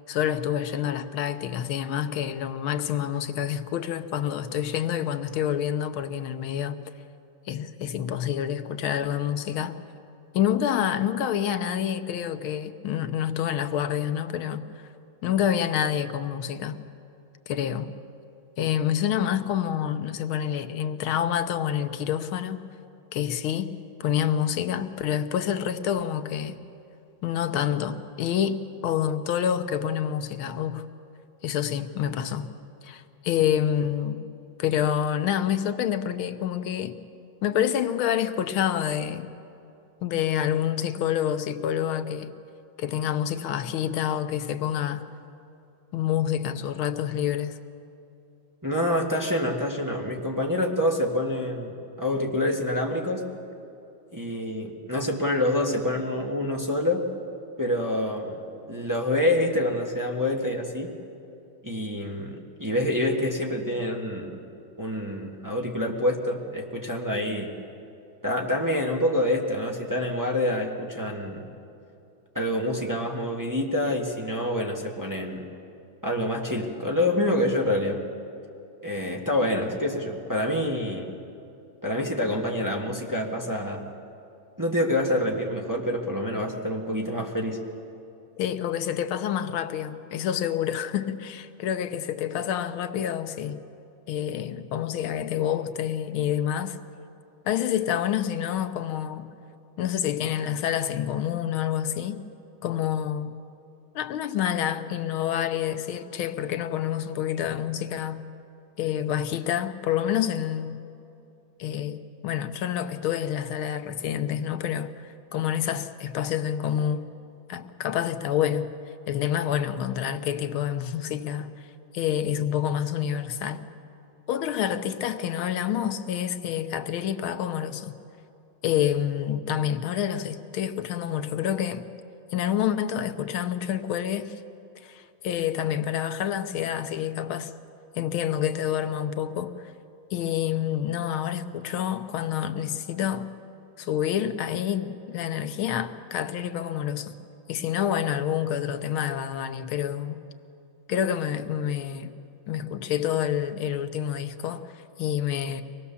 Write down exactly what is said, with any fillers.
Solo estuve yendo a las prácticas y demás, que lo máximo de música que escucho es cuando estoy yendo y cuando estoy volviendo, porque en el medio es, es imposible escuchar algo de música. Y nunca, nunca vi a nadie, creo que, no, no estuve en las guardias, ¿no? Pero nunca vi a nadie con música, creo. Eh, me suena más como, no sé, ponerle en Traumato o en el quirófano, que sí, ponían música, pero después el resto como que no tanto. Y odontólogos que ponen música, uff, eso sí, me pasó. Em, pero nada, me sorprende porque como que me parece nunca haber escuchado de, de algún psicólogo o psicóloga que, que tenga música bajita o que se ponga música en sus ratos libres. No, está lleno, está lleno. Mis compañeros todos se ponen auriculares inalámbricos y no se ponen los dos, se ponen uno, uno solo, pero los ves, viste, cuando se dan vuelta y así, y, y ves, y ves que siempre tienen un, un auricular puesto, escuchando ahí. Ta- También un poco de esto, ¿no? Si están en guardia, escuchan algo, música más movidita, y si no, bueno, se ponen algo más chill. Con lo mismo que yo en realidad. Eh, está bueno, qué sé yo. Para mí, para mí si te acompaña la música, vas a... No te digo que vas a rendir mejor, pero por lo menos vas a estar un poquito más feliz. Sí, o que se te pasa más rápido, eso seguro. Creo que que se te pasa más rápido, sí. Eh, o música que te guste y demás. A veces está bueno, si no, como, no sé si tienen las salas en común o algo así, como, no, no es mala innovar y decir, che, ¿por qué no ponemos un poquito de música eh, bajita? Por lo menos en, eh, bueno, yo en lo que estuve es la sala de residentes, ¿no? Pero como en esos espacios en común, ah, capaz está bueno. El tema es, bueno, encontrar qué tipo de música eh, es un poco más universal. Otros artistas que no hablamos es eh, Catriel y Paco Moroso. Eh, también, ahora los estoy escuchando mucho. Creo que en algún momento escuchaba mucho el cuelgue eh, también para bajar la ansiedad, así que capaz entiendo que te duerma un poco. Y no, ahora escucho cuando necesito subir ahí la energía, Catriel y Paco Moroso. Y si no, bueno, algún que otro tema de Bad Bunny, pero creo que me, me, me escuché todo el, el último disco y me,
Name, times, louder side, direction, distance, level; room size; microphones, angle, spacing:
voice 1, 0.1-6.8 7.5-9.8 10.3-14.9 15.2-16.8 17.5-18.0 18.6-22.7 23.1-26.6 27.2-30.9 31.4-32.5 32.8-34.3 34.6-37.0 37.4-39.3 40.0-42.3 42.8-45.1 45.9-47.6 88.4-93.6 94.1-96.8 97.5-99.3 99.8-102.2 102.6-103.4 104.0-108.3 108.8-110.9 111.6-117.1 117.5-118.7 119.1-121.5 121.9-123.6 124.3-128.0 128.6-131.8 132.3-134.4 134.8-137.5 138.0-139.6 140.1-143.3 143.8-147.2 147.5-150.3 150.9-152.2 152.5-155.6, left 10 dB, 90° left, 1.7 m, -28 dB
voice 2, 48.6-53.2 54.1-57.0 57.6-60.9 61.6-64.4 64.8-67.5 68.2-71.5 72.3-75.4 76.0-78.0 78.8-81.1 81.8-83.8 84.6-87.6, left 1 dB, 10° right, 1.3 m, -27 dB
24.5 x 19.0 x 7.0 m
omnidirectional pair, 2.2 m